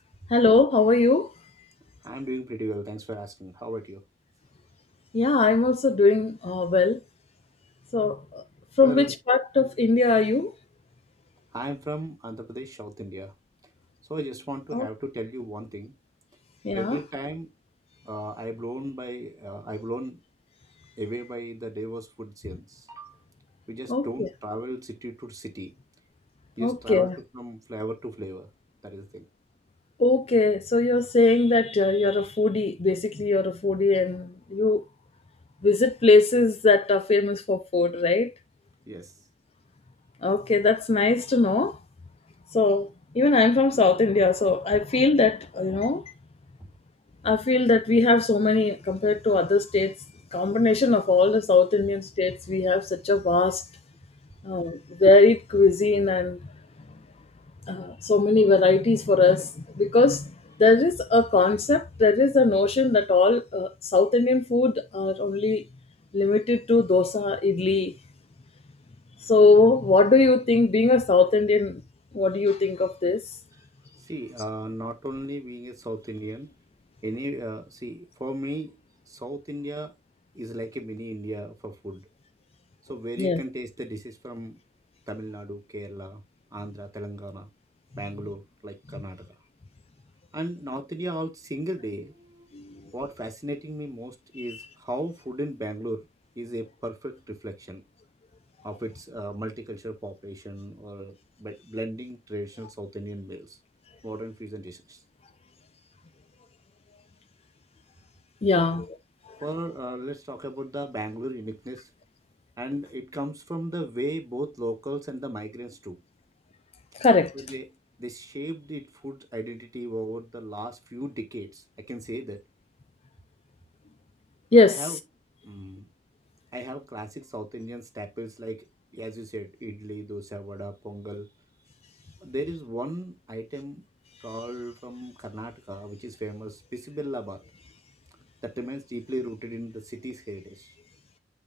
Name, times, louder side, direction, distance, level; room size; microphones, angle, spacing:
voice 1, 0.3-1.3 5.1-7.0 7.9-8.4 8.8-10.5 14.7-14.9 16.6-17.0 23.9-24.3 26.6-27.1 30.0-34.8 35.6-38.3 40.2-41.8 42.5-42.9 43.1-46.0 47.2-49.9 50.3-53.6 54.4-56.4 57.7-59.5 59.7-60.3 60.6-65.6 66.1-67.9 69.3-71.8 72.1-73.2 83.2-83.4 108.4-108.9 117.0-117.3 124.5-124.8, left 3 dB, 35° left, 0.5 m, -21 dB
voice 2, 2.0-4.0 8.8-9.1 11.5-13.3 14.1-15.9 16.7-17.5 18.0-20.2 21.0-23.1 23.7-25.8 26.6-28.5 28.8-29.2 38.9-39.1 74.0-76.5 77.0-78.8 79.1-79.9 80.3-82.1 82.9-84.6 85.1-86.2 86.5-87.5 88.0-89.2 90.3-92.5 92.9-96.1 96.3-97.8 98.6-103.6 104.0-105.0 108.5-108.8 109.4-111.9 112.6-116.0 117.3-117.7 118.0-122.4 124.7-125.0 125.4-125.9 126.5-128.6 128.9-131.3 132.2-133.8 134.2-137.4 138.4-140.7, right 1 dB, 20° right, 1.5 m, -36 dB
9.5 x 5.0 x 2.5 m
head